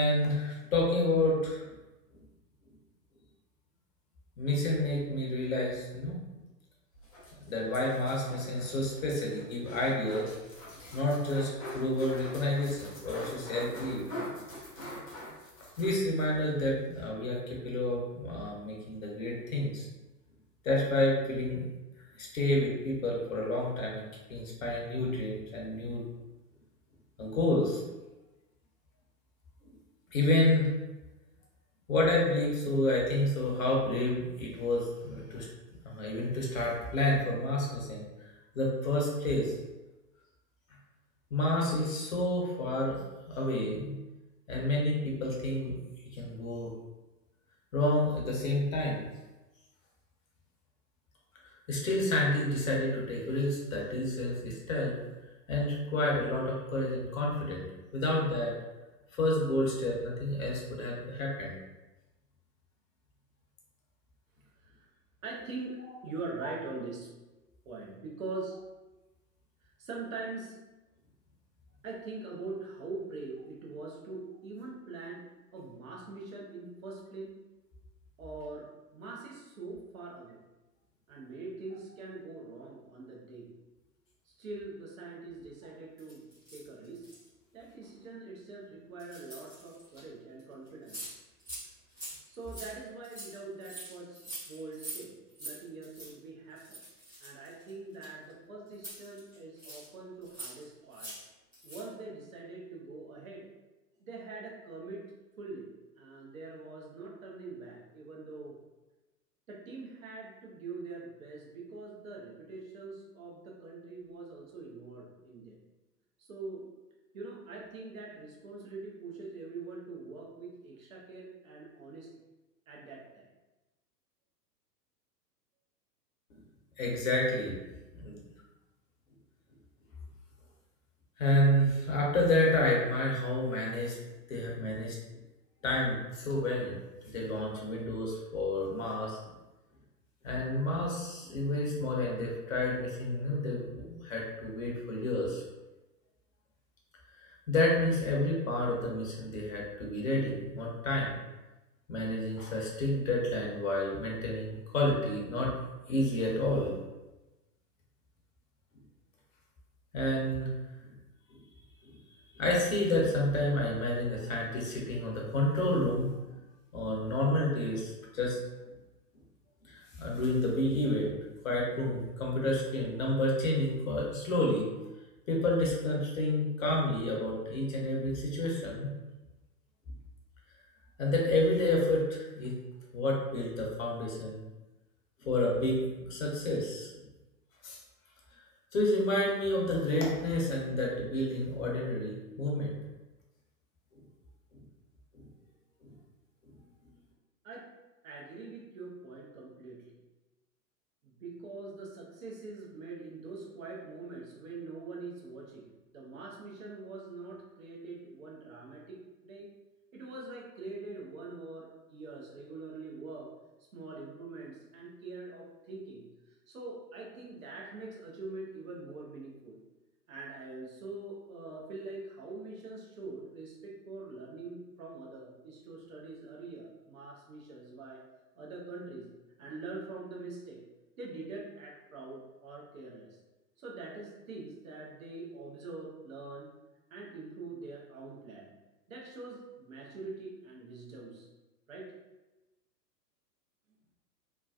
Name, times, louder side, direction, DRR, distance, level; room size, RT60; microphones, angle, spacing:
voice 1, 0.0-1.7 4.4-6.2 7.5-10.3 10.9-14.0 15.8-19.9 20.6-21.6 22.2-24.0 24.3-26.0 27.2-27.8 30.1-30.7 31.9-35.5 35.8-38.1 38.5-39.6 41.3-43.0 43.3-44.0 44.5-45.8 46.1-46.7 47.7-49.0 51.7-54.9 55.5-57.7 57.9-58.5 59.1-61.5 126.8-127.6 127.9-128.2 131.2-134.0 134.3-134.9 135.6-136.8 137.1-139.2 140.2-145.4 147.2-151.2 151.9-155.5 155.9-156.7 159.9-160.5 160.8-160.9 161.3-161.4 161.8-161.9 162.3-166.4 166.7-168.4 169.7-171.1 171.4-174.7 175.3-178.9 181.0-182.6 182.9-184.4 185.2-186.9 187.6-187.8 188.7-192.7 195.8-195.9, left 1 dB, 55° left, -2 dB, 0.8 m, -30 dB
sound 1, 6.9-16.3 16.6-16.7 16.9-17.1, left 1 dB, 25° left, 0.4 m, -44 dB
voice 2, 65.2-67.1 67.6-68.6 69.8-70.6 71.8-77.4 78.2-80.4 81.1-83.5 84.3-87.0 87.5-91.0 92.3-94.2 94.5-95.1 95.4-96.8 97.2-101.1 101.6-103.5 104.0-105.0 105.4-105.7 106.0-108.6 109.5-115.6 116.2-116.7 117.1-122.1 122.7-123.3 197.4-197.7 198.0-200.0 201.0-205.7 205.9-209.5 209.9-213.3 213.7-219.6 220.1-228.0 228.4-229.1 229.4-230.6 231.0-233.1 233.6-236.5 236.9-238.5 238.9-241.3 241.7-241.9, right 3 dB, 55° right, -2 dB, 0.8 m, -44 dB
sound 2, 86.0-87.3 87.8-88.0 89.0-90.0 90.4-90.5 90.7-91.1 91.4-91.6 91.9-95.0 95.3-95.5 95.8-96.1 96.6-98.3 98.7-99.9 100.2-100.6 100.9-101.2 101.5-101.9, right 1 dB, 5° right, 0.9 m, -44 dB
3.1 x 2.2 x 2.5 m, 1.1 s
figure-of-eight pair, 105°, 50 cm